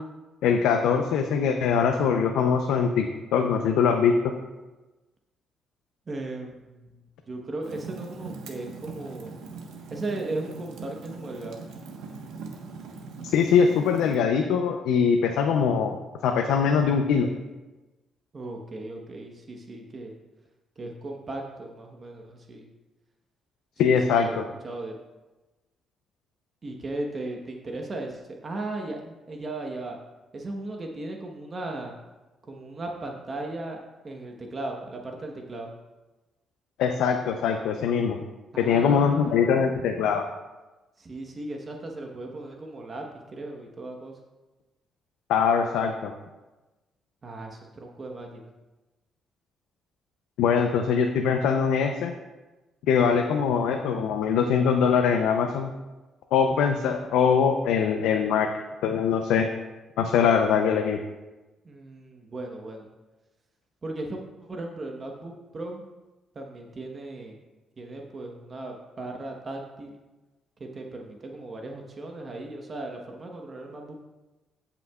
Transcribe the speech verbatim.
el catorce, ese que ahora se volvió famoso en TikTok, no sé si tú lo has visto. Eh, yo creo que ese no como que es como... Ese es un Comstar que es como delgado. Sí, sí, es súper delgadito y pesa como... O sea, pesa menos de un kilo. Ok, ok, sí, sí, que, que es compacto, más o menos, así. Sí, Sí, sí, he exacto. escuchado de él. ¿Y qué te, te interesa ese? Ah, ya, eh, ya va, ya va. Ese es uno que tiene como una, como una pantalla en el teclado, en la parte del teclado. Exacto, exacto, ese mismo. Que tiene como unos Ah, numeritos en el teclado. sí, sí, que eso hasta se le puede poner como lápiz, creo, y toda cosa. Claro, exacto. Ah, eso es tronco de máquina. Bueno, entonces yo estoy pensando en ese, que vale como eso, como mil doscientos dólares en Amazon, o, pensa- o el, el Mac. Entonces no sé, no sé la verdad que elegir. Mm, bueno, bueno. Porque esto, por ejemplo, el MacBook Pro también tiene, tiene pues una barra táctil que te permite como varias opciones ahí, o sea, la forma de controlar el MacBook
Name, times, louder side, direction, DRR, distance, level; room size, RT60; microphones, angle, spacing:
voice 1, 0.4-4.3 13.3-16.0 16.2-17.3 23.8-24.4 36.8-38.2 38.6-40.2 45.3-46.1 50.4-52.1 52.9-55.7 56.3-58.5 58.8-59.5 60.0-61.0, left 6 dB, 90° left, 4 dB, 0.6 m, -22 dB
voice 2, 6.1-9.4 9.9-11.6 18.3-20.2 20.8-22.7 23.9-25.0 26.6-30.0 30.3-31.9 32.4-33.8 34.0-35.7 38.5-40.2 41.0-44.2 47.2-48.5 61.6-62.9 63.8-65.8 66.3-67.4 67.8-70.0 70.6-74.0, right 2 dB, 35° right, 1 dB, 1.1 m, -37 dB
Fire, 7.6-14.2, right 4 dB, 90° right, 1.2 m, -41 dB
16.5 x 5.8 x 2.4 m, 1.1 s
cardioid pair, 90°, 0 cm